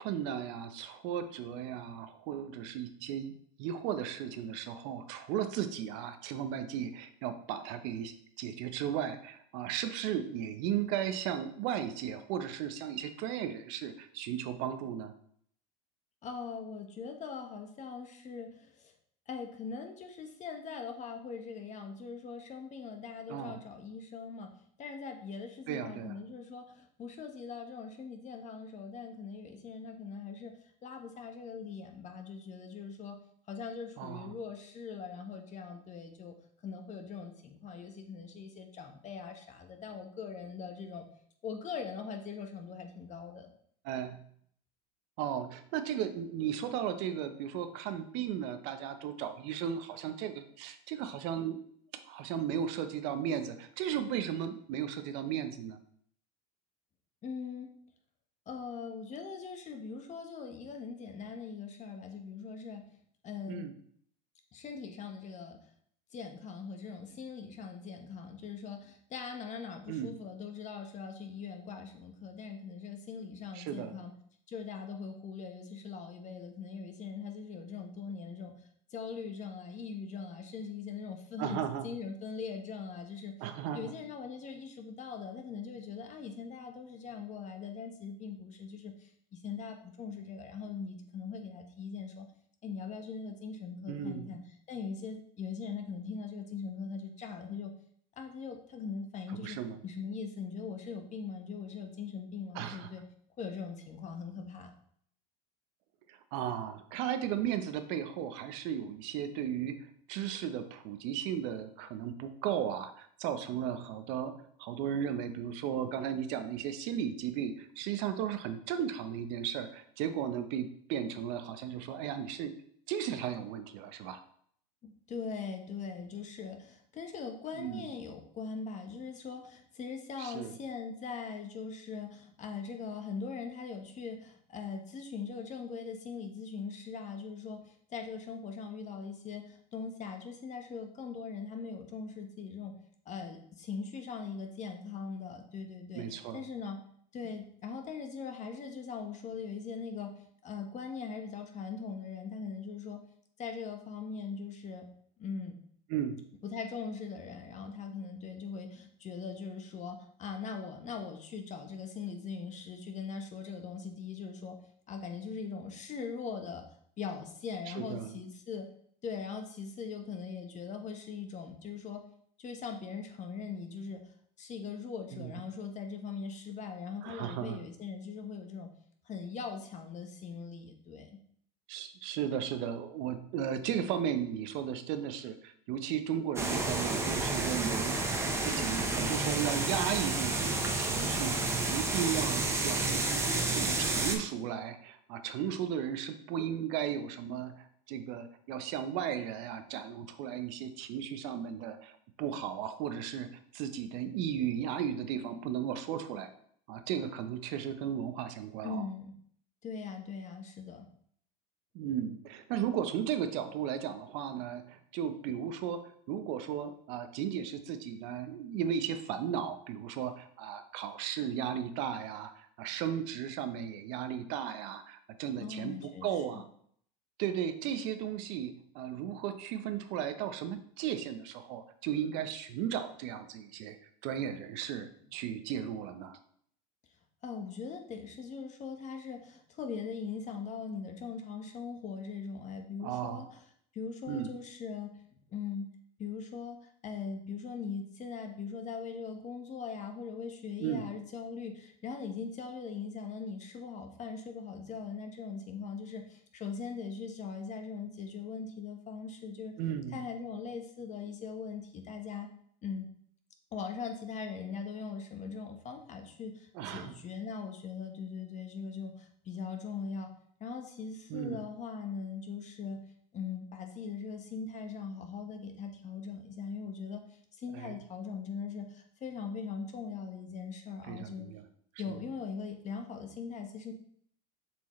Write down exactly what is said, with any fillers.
困难呀、挫折呀，或者是一些疑惑的事情的时候，除了自己啊千方百计要把它给解决之外，啊，是不是也应该向外界或者是向一些专业人士寻求帮助呢？呃，我觉得好像是，哎，可能就是现在的话会这个样，就是说生病了，大家都是要找啊，医生嘛。但是在别的事对情上，可能呀对呀，就是说不涉及到这种身体健康的时候，但可能有一些人他可能还是拉不下这个脸吧，就觉得就是说好像就处于啊，弱势了，然后这样对，就可能会有这种情况，尤其可能是一些长辈啊啥的。但我个人的这种，我个人的话接受程度还挺高的。哎。哦，那这个你你说到了这个，比如说看病呢，大家都找医生，好像这个这个好像好像没有涉及到面子，这是为什么没有涉及到面子呢？嗯，呃，我觉得就是比如说就一个很简单的一个事儿吧，就比如说是，嗯，嗯，身体上的这个健康和这种心理上的健康，就是说大家哪哪哪儿不舒服嗯，了，都知道说要去医院挂什么科，但是可能这个心理上的是的，健康，就是大家都会忽略，尤其是老一辈的，可能有一些人他就是有这种多年的这种焦虑症啊、抑郁症啊，甚至一些那种分精神分裂症啊，就是有一些人他完全就是意识不到的，他可能就会觉得啊，以前大家都是这样过来的，但其实并不是，就是以前大家不重视这个，然后你可能会给他提意见说，哎，你要不要去那个精神科看一看？嗯，但有一些有一些人他可能听到这个精神科他就炸了，他就啊，他就他可能反应就是可不是吗？你什么意思？你觉得我是有病吗？你觉得我是有精神病吗？对对，会有这种情况，很可怕。啊，看来这个面子的背后还是有一些对于知识的普及性的可能不够啊，造成了好多好多人认为，比如说刚才你讲的一些心理疾病，实际上都是很正常的一件事儿，结果呢被变成了好像就说，哎呀，你是精神上有问题了，是吧？对对，就是跟这个观念嗯，有关吧。就是说，其实像是，现在就是，啊，这个很多人他有去呃咨询这个正规的心理咨询师啊，就是说在这个生活上遇到的一些东西啊，就现在是有更多人他们有重视自己这种呃情绪上的一个健康的，对对对。没错儿，但是呢，对，然后但是就是还是就像我说的，有一些那个呃观念还是比较传统的人，他可能就是说在这个方面就是嗯嗯，不太重视的人，然后他可能对就会觉得就是说啊，那我那我去找这个心理咨询师去跟他说这个东西，第一就是说啊，感觉就是一种示弱的表现，然是的，后其次对，然后其次就可能也觉得会是一种就是说就是向别人承认你就是是一个弱者，然后嗯，说在这方面失败了，然后他老一辈有一些人就是会有这种很要强的心理，对。是是的，是的，我呃，这个方面你说的是真的是，尤其中国人这方面就是认为自己就说要压抑住自己的情绪，一定要表现出自己成熟来啊。成熟的人是不应该有什么这个要向外人啊展露出来一些情绪上面的不好啊，或者是自己的抑郁压抑的地方不能够说出来啊。这个可能确实跟文化相关哦。嗯，对呀对呀，是的。嗯，那如果从这个角度来讲的话呢，就比如说，如果说啊、仅仅是自己呢，因为一些烦恼，比如说啊、考试压力大呀，啊升职上面也压力大呀，啊挣的钱哦，不确实。够啊，对对，这些东西呃，如何区分出来到什么界限的时候，就应该寻找这样子一些专业人士去介入了呢？呃，我觉得得是就是说它是特别的影响到你的正常生活这种哎，比如说啊，比如说就嗯，是嗯，比如说哎，比如说你现在比如说在为这个工作呀，或者为学业啊而嗯，焦虑，然后已经焦虑的影响了你吃不好饭、睡不好觉了，那这种情况就是首先得去找一下这种解决问题的方式，就是看看嗯，这种类似的一些问题，大家嗯。网上其他人人家都用了什么这种方法去解决，那我觉得对对对，这个就比较重要。然后其次的嗯，话呢，就是嗯，把自己的这个心态上好好的给它调整一下，因为我觉得心态的哎，调整真的是非常非常重要的一件事儿非啊，就是常重要，是。有拥有一个良好的心态，其实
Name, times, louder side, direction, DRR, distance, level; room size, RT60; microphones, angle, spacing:
voice 1, 0.0-3.3 3.6-15.1 23.3-23.6 25.7-26.2 34.0-34.4 43.8-44.3 45.2-51.6 52.1-55.8 63.5-63.7 69.9-70.1 73.5-74.0 81.4-81.9 83.4-83.9 93.9-94.3 99.4-99.8 102.5-102.9 106.1-122.5 122.9-124.2 127.5-127.9 130.2-130.5 145.9-146.4 155.9-156.2 167.7-168.1 175.1-175.4 177.0-177.6 181.7-187.9 188.3-193.2 193.5-206.3 206.7-208.8 211.7-225.7 226.0-226.4 227.2-233.8 234.0-236.2 242.8-243.3 244.1-244.3 250.6-250.9 259.6-260.0 266.5-267.0 271.1-271.4 277.5-277.8 280.9-281.4 281.9-282.0, right 9 dB, 65° right, 9 dB, 0.8 m, -35 dB
voice 2, 16.2-18.9 19.3-24.5 24.8-30.5 30.8-33.2 33.5-36.3 36.6-41.0 41.4-43.5 57.2-57.7 58.5-62.8 63.2-63.7 64.5-65.6 66.1-74.1 74.5-78.5 78.9-83.3 83.7-92.3 92.6-94.4 94.7-97.7 98.2-99.6 99.8-103.0 103.4-104.7 124.8-142.8 143.0-146.8 147.1-153.0 153.4-154.9 155.2-155.5 156.5-164.6 164.9-166.6 167.0-168.6 169.0-172.0 172.4-174.0 174.4-178.7 179.1-181.1 208.6-209.1 209.6-210.9 225.4-226.4 237.2-243.4 243.7-244.9 245.3-245.7 246.0-246.6 246.8-259.5 259.9-262.3 262.6-262.9 263.5-270.1 270.4-272.8 273.1-277.0 277.4-281.3 281.8-283.7, left 5 dB, 35° left, 5 dB, 1.2 m, -41 dB
sound 1, 186.4-194.2, right 2 dB, 15° right, 1.0 m, -31 dB
7.1 x 4.6 x 3.1 m, 0.63 s
supercardioid pair, 110°, 20 cm